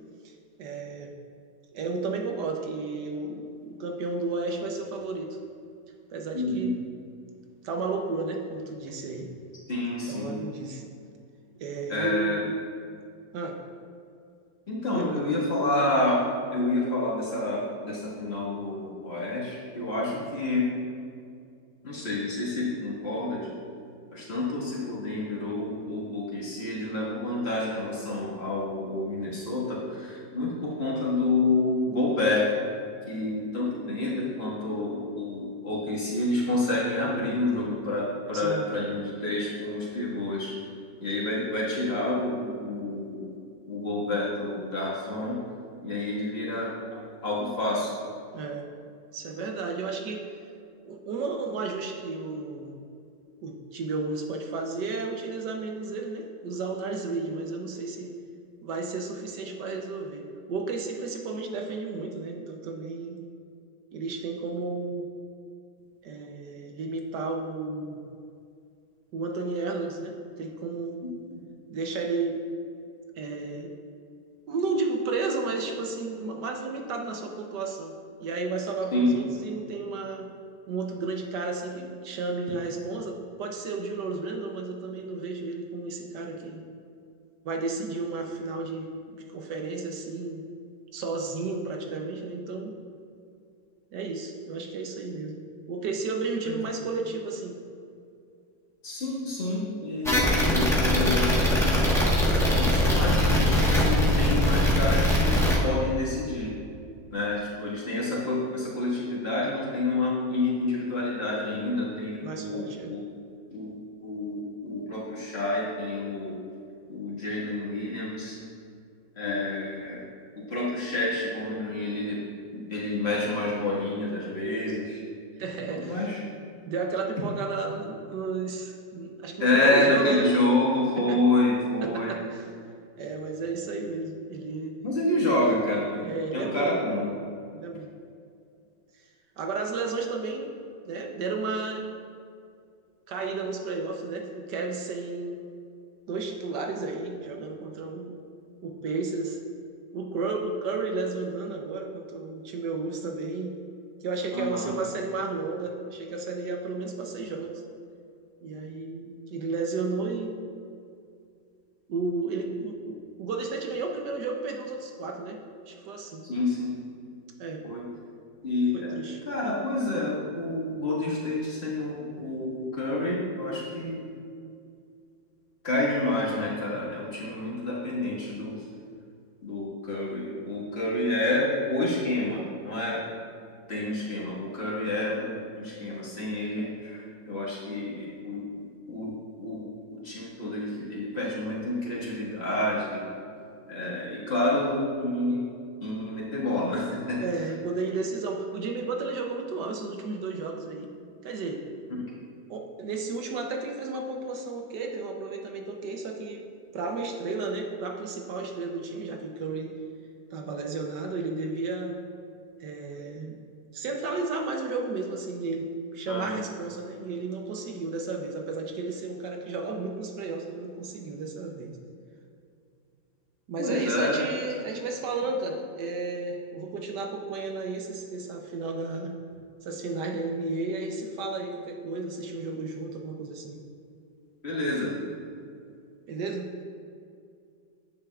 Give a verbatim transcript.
É, é, eu também concordo que o, o campeão do Oeste vai ser o favorito. Apesar de que Uhum. tá uma loucura, né? Como tu disse aí. Sim, Tá uma sim. doidice. É, É, o. Ah, então, eu pergunta. ia falar, eu ia falar dessa, dessa final do Oeste, que eu acho que, não sei, não sei se tu concorda, tipo, mas tanto se for Denver ou ou o K C, eles levam vantagem em relação ao, ao Minnesota, muito por conta do Gobert, que tanto Denver quanto o O K C eles conseguem abrir o jogo para Sim. para a linha de três com os pivôs. E aí vai, vai tirar o, o, o Gobert do garrafão, e aí ele vira algo fácil. É, isso é verdade. Eu acho que um, um ajuste que o, o Timberwolves pode fazer é utilizar menos ele, né? Usar o Nars Reed, mas eu não sei se vai ser suficiente para resolver. O O K C principalmente defende muito, né? Então também eles têm como é, limitar o, o Anthony Edwards, né? Tem como deixar ele, é, não digo preso, mas tipo assim, mais limitado na sua pontuação. E aí vai sobrar para os Sim, outros e não tem uma, um outro grande cara assim que chame a responsa. Pode ser o Julius Randle, mas eu também não vejo ele como esse cara que vai decidir uma final de, de conferência assim, sozinho praticamente, né? Então é isso. Eu acho que é isso aí mesmo. O O K C eu vejo um time mais coletivo assim. sim, sim. E tem mais caras que podem decidir, né? Tipo, eles têm essa, co- essa coletividade, mas tem uma individualidade ainda. Tem Mais o, forte, é. o, o, o, o próprio Shai, tem o, o Jalen Williams, é, o próprio Chet Holmgren, ele, ele mete umas bolinhas às vezes. Então, mas Deu aquela pipocada lá nos. Acho que no primeiro é, jogo, naquele né? jogo foi, foi. É, mas é isso aí mesmo. Ele Mas ele joga, cara. é, É ele um é cara bom. bom. Ele é bom. Agora as lesões também, né, deram uma caída nos playoffs, né? O Kevin sem dois titulares aí, jogando contra o, o Pacers. O Curry, o Curry lesionando agora contra o Timberwolves também. Que eu achei que ia ser Aham. uma série mais longa. Achei que a série ia pelo menos para seis jogos. E aí ele lesionou e o, ele, o, o Golden State ganhou o primeiro jogo e perdeu os outros quatro, né? Acho que foi assim. Sim, sim, É, foi. E, foi é, triste. cara, pois é, o, o Golden State sem o, o, o Curry, eu acho que cai demais, né, cara? É um time muito dependente do, do Curry. O Curry é o esquema, não é tem um esquema. O Curry é o, o esquema. Sem ele, eu acho que o, o, o, o time todo ele, ele perde muito em criatividade. É, e claro, em, em meter bola. É, poder de decisão. O Jimmy Butler ele jogou muito mal esses últimos dois jogos aí. Quer dizer, nesse último até que ele fez uma pontuação ok, teve um aproveitamento ok, só que para uma estrela, né, para a principal estrela do time, já que o Curry estava lesionado, ele devia é, centralizar mais o jogo mesmo, assim, ele chamar a Aham. responsa, né? E ele não conseguiu dessa vez, apesar de que ele ser um cara que joga muito nos playoffs, ele não conseguiu dessa vez. Mas é Pois isso, a gente, é. a gente vai se falando, cara. É, eu vou continuar acompanhando aí esse, essa final da, essas finais da N B A, e aí se fala aí qualquer coisa, assistir um jogo junto, alguma coisa assim. Beleza. Beleza?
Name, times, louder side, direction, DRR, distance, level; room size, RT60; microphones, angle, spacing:
voice 1, 0.6-1.1 1.7-5.4 6.1-6.8 7.6-9.3 10.1-10.8 11.6-12.6 13.3-13.6 14.9-15.2 38.3-38.7 48.3-48.7 49.1-50.3 50.8-52.8 53.4-58.1 58.6-63.2 63.9-65.1 66.0-68.0 69.1-71.0 71.7-72.4 73.2-73.7 74.5-80.3 80.7-86.7 87.4-90.4 90.9-92.8 93.9-95.4 95.7-97.6 112.2-112.9 125.4-126.1 126.6-130.4 131.0-131.2 131.8-132.5 133.0-134.8 136.0-136.8 137.5-137.9 139.4-140.6 140.8-141.9 143.1-145.3 146.1-148.2 148.6-149.4 149.9-153.6 154.0-157.6 158.4-160.3 161.9-165.4 165.7-166.3 167.4-167.6 168.7-169.2 197.2-200.9 201.2-201.6 202.5-206.4 206.7-209.7 210.3-212.0 212.6-213.4 213.7-221.8 223.5-229.1 229.6-233.6 236.1-236.5, right 3 dB, 70° right, 2 dB, 1.3 m, -33 dB
voice 2, 6.3-6.7 9.7-10.3 11.9-12.4 14.7-16.2 16.5-20.7 21.8-23.5 24.1-32.4 33.1-40.5 41.0-43.3 43.7-45.4 45.8-46.7 47.2-47.9 78.9-79.1 96.4-96.6 98.8-102.1 102.5-106.5 107.1-113.0 113.5-113.7 114.0-116.3 116.9-118.4 119.2-120.0 120.4-122.2 122.5-125.0 125.8-126.2 129.4-132.1 134.8-136.0 136.3-137.1 154.3-154.7 166.2-166.7 167.6-167.9 168.4-169.0 169.3-174.0 175.6-178.6 179.4-183.0 183.7-188.5 188.9-189.1 189.4-189.6 189.9-193.0 193.7-195.4 195.8-197.2 216.1-216.4 223.6-224.2 234.4-234.9, left 2 dB, 35° left, -7 dB, 1.9 m, -28 dB
sound 1, 100.1-105.6, left 1 dB, ahead, 0.9 m, -22 dB
10.0 x 9.0 x 2.4 m, 2.3 s
omnidirectional pair, 2.0 m